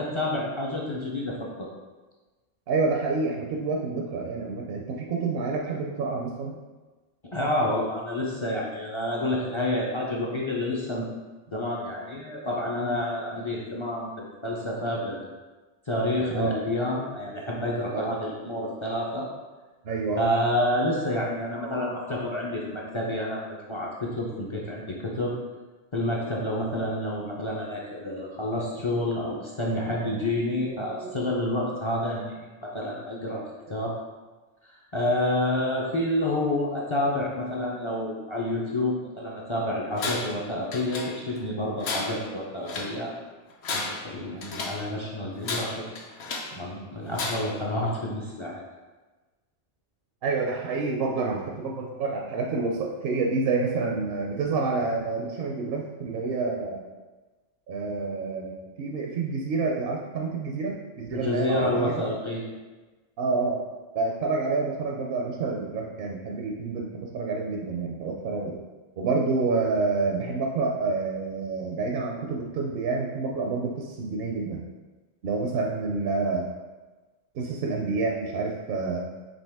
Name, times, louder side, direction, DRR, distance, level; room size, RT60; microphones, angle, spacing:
voice 1, 0.0-1.7 7.3-11.1 11.5-15.3 15.9-19.3 20.2-25.4 25.9-33.4 33.7-34.0 34.6-43.2 43.7-45.9 46.5-48.6 61.1-62.5, left 1 dB, 40° left, -4 dB, 0.4 m, -29 dB
voice 2, 2.7-6.6 16.3-16.6 17.9-18.1 19.8-20.3 29.9-30.2 30.6-31.2 33.8-33.9 47.0-47.1 50.2-56.8 57.7-62.0 63.2-63.6 63.9-68.6 69.0-74.6 75.2-76.5 77.3-79.1, right 3 dB, 65° right, -1 dB, 0.7 m, -28 dB
Tools, 40.0-40.4 40.7-41.4 41.8-43.0 43.5-44.9 45.4-46.6 47.1-47.6, left 3 dB, 65° left, 0.9 m, -33 dB
5.2 x 2.9 x 3.4 m, 1.2 s
omnidirectional pair, 1.3 m